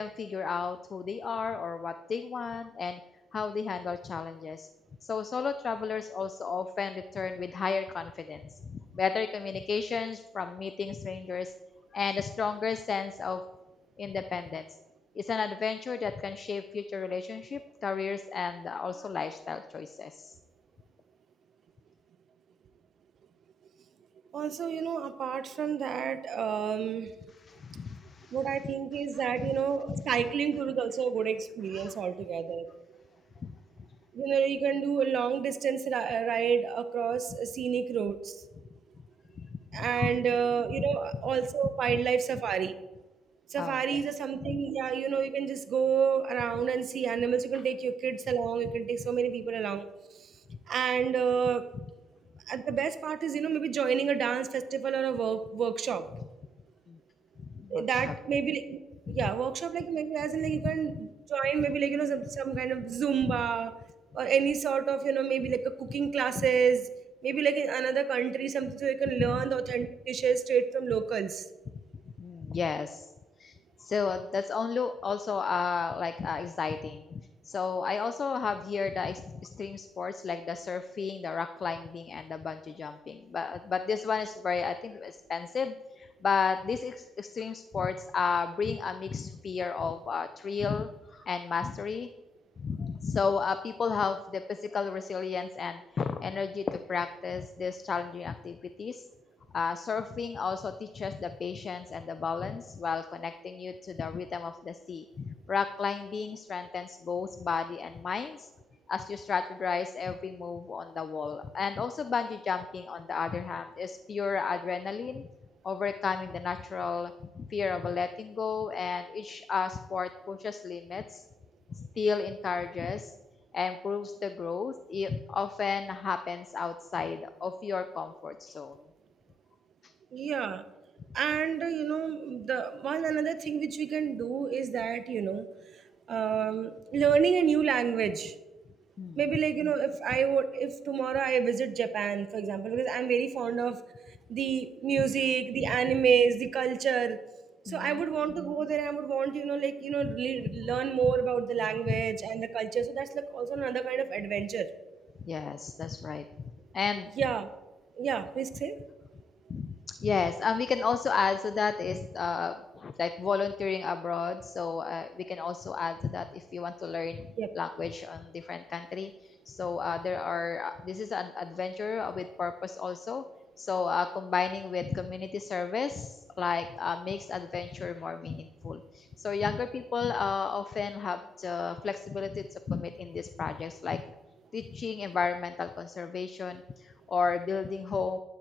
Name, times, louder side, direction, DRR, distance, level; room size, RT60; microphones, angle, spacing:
voice 1, 0.0-3.0 3.3-4.7 5.0-11.5 11.9-13.4 14.0-14.7 15.2-20.3 27.5-28.4 28.6-28.7 29.1-29.5 29.9-30.0 31.7-31.9 33.4-33.5 39.4-40.1 41.9-42.0 43.6-44.0 44.5-44.6 56.9-57.0 57.4-58.1 59.1-59.2 63.3-63.4 66.4-66.5 69.2-69.4 72.2-73.1 73.4-92.1 92.6-99.0 99.5-108.5 108.9-115.3 115.6-121.2 121.7-123.1 123.5-128.8 129.8-129.9 139.0-139.2 145.6-145.7 147.7-148.0 150.0-150.1 150.6-150.8 151.9-152.0 155.2-156.2 156.7-157.1 159.5-159.7 160.0-167.3 167.5-173.2 173.6-184.0 184.5-188.2, left 5 dB, 45° left, 10 dB, 0.6 m, -33 dB
voice 2, 24.3-27.1 28.3-32.7 34.1-38.4 39.7-42.7 43.5-49.9 50.7-51.6 52.5-56.0 57.7-58.8 59.1-63.7 64.1-66.9 67.2-71.4 130.1-130.6 131.1-135.5 136.1-138.3 139.2-143.8 144.3-147.2 147.6-154.7 157.2-157.5 158.0-158.7 167.4-167.5, right 7 dB, 60° right, 12 dB, 1.1 m, -29 dB
11.5 x 11.5 x 4.7 m, 1.1 s
cardioid pair, 90°, 0 cm